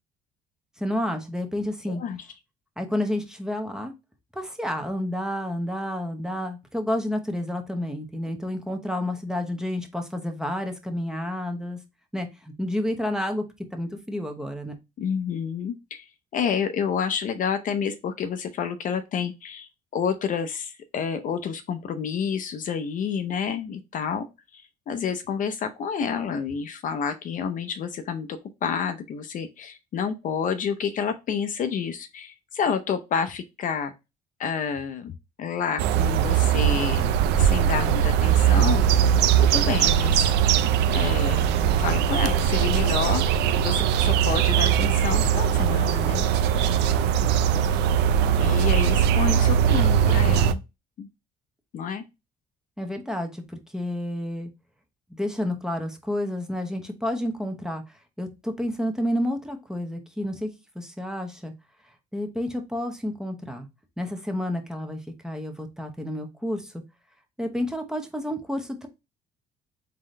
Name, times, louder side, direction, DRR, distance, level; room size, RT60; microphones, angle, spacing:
voice 1, 0.8-2.0 2.8-3.9 4.3-11.8 12.1-13.4 13.7-14.7 52.8-54.5 55.1-57.8 58.2-60.5 60.7-61.5 62.1-63.7 64.0-66.7 67.4-68.9, left 1 dB, 5° right, 5 dB, 0.9 m, -30 dB
voice 2, 1.9-2.2 15.0-24.3 24.5-33.9 34.4-35.1 35.4-38.9 39.4-40.3 40.9-41.5 41.8-43.2 43.5-46.3 48.4-50.6 51.0-51.1 51.7-52.0, left 7 dB, 50° left, 9 dB, 0.6 m, -29 dB
sound 1, 35.8-50.5, right 9 dB, 80° right, 0.5 m, -21 dB
3.8 x 3.8 x 3.2 m, 0.25 s
cardioid pair, 110°, 17 cm